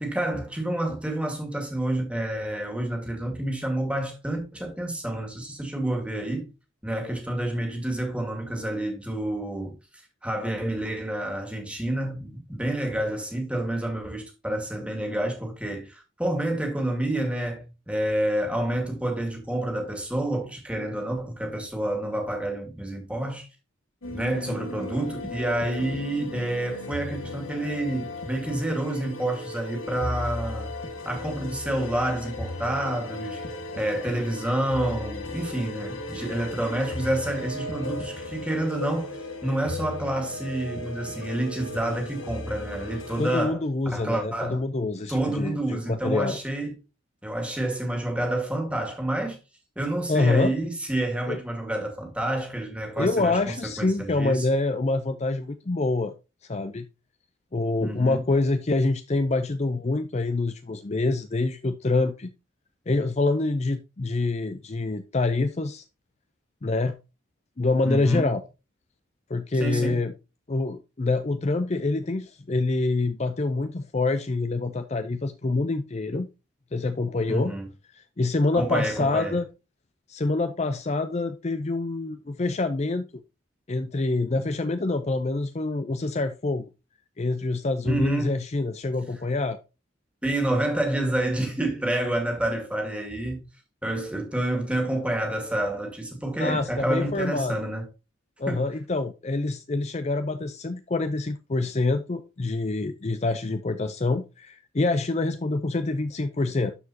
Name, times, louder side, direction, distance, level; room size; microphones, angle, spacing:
voice 1, 0.0-6.5 6.8-9.8 10.2-23.5 24.1-30.7 31.1-33.4 33.7-39.2 39.4-44.6 45.1-46.8 47.2-49.4 49.8-54.5 57.8-58.2 67.8-68.3 69.5-70.0 77.3-77.7 78.5-79.4 87.8-88.4 90.2-93.5 93.8-97.9 98.5-98.6, right 1 dB, 5° right, 2.0 m, -28 dB
sound 1, 24.0-43.4, left 2 dB, 90° left, 1.7 m, -36 dB
voice 2, 43.2-46.4 50.1-50.5 51.3-51.4 53.0-56.1 56.5-56.9 57.5-62.3 62.9-65.8 66.6-66.9 67.6-68.4 69.3-70.1 70.5-76.3 76.7-77.5 78.0-79.5 80.1-83.1 83.7-86.7 87.2-89.6 96.4-97.6 98.4-106.7, left 3 dB, 35° left, 0.5 m, -26 dB
12.5 x 4.8 x 2.8 m
head